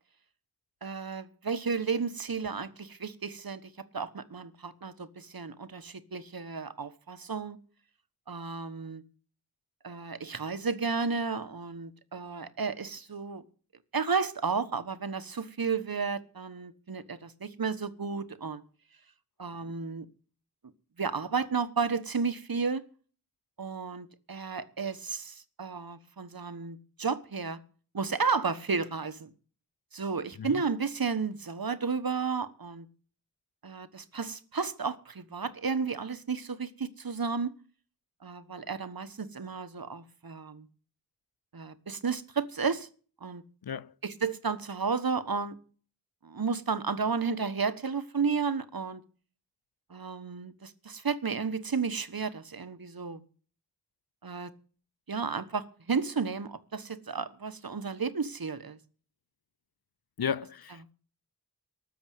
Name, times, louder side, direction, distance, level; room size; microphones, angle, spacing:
voice 1, 0.8-7.6 8.3-9.0 9.8-13.4 13.9-18.6 19.4-20.0 21.0-22.8 23.6-27.6 27.9-29.3 29.9-32.9 33.6-37.5 38.2-40.7 41.5-42.9 43.2-43.4 44.0-45.5 46.2-49.0 49.9-53.2 54.2-54.5 55.1-58.8, right 5 dB, 65° right, 1.3 m, -32 dB
voice 2, 60.2-60.9, left 7 dB, 70° left, 0.6 m, -34 dB
13.5 x 7.8 x 9.2 m
wide cardioid pair, 40°, 38 cm